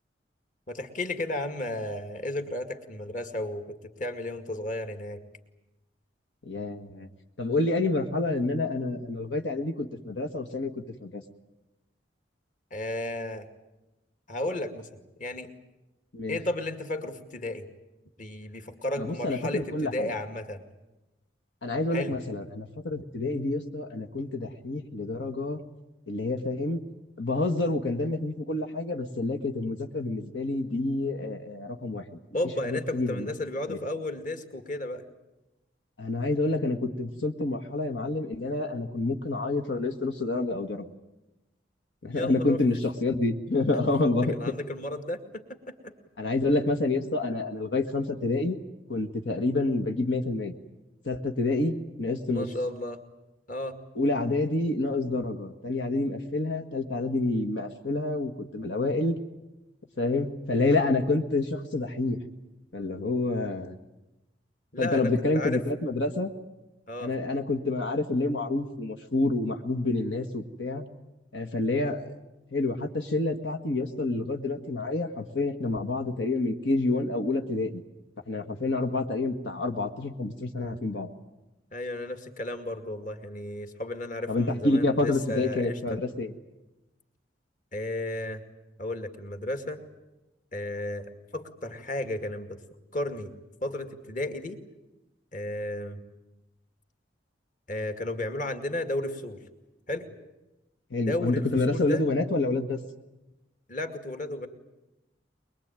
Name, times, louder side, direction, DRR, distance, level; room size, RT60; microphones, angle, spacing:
voice 1, 0.7-5.2 12.7-13.5 14.3-14.9 15.2-15.5 16.3-17.7 18.2-20.6 21.9-22.1 32.3-35.0 42.0-42.6 44.3-45.9 52.3-53.0 53.5-53.8 64.7-65.6 66.9-67.1 81.7-86.0 87.7-88.4 88.8-89.8 90.5-92.6 92.9-93.3 93.6-94.6 95.3-96.0 97.7-99.4 99.9-100.3 101.1-102.0 103.7-104.5, left 1 dB, 45° left, 7 dB, 2.2 m, -33 dB
voice 2, 6.5-7.1 7.4-10.7 11.0-11.2 16.1-16.4 19.0-20.1 21.6-25.6 26.1-26.8 27.2-32.0 32.7-33.3 33.7-33.8 36.0-40.9 42.0-44.3 46.2-48.6 48.9-50.5 51.0-52.5 54.0-59.2 60.0-62.2 62.7-63.8 64.8-66.3 67.0-70.9 71.3-72.2 72.5-77.8 78.3-81.1 84.3-86.3 100.9-102.8, left 2 dB, 80° left, 4 dB, 1.7 m, -28 dB
23.0 x 22.5 x 9.1 m, 0.99 s
head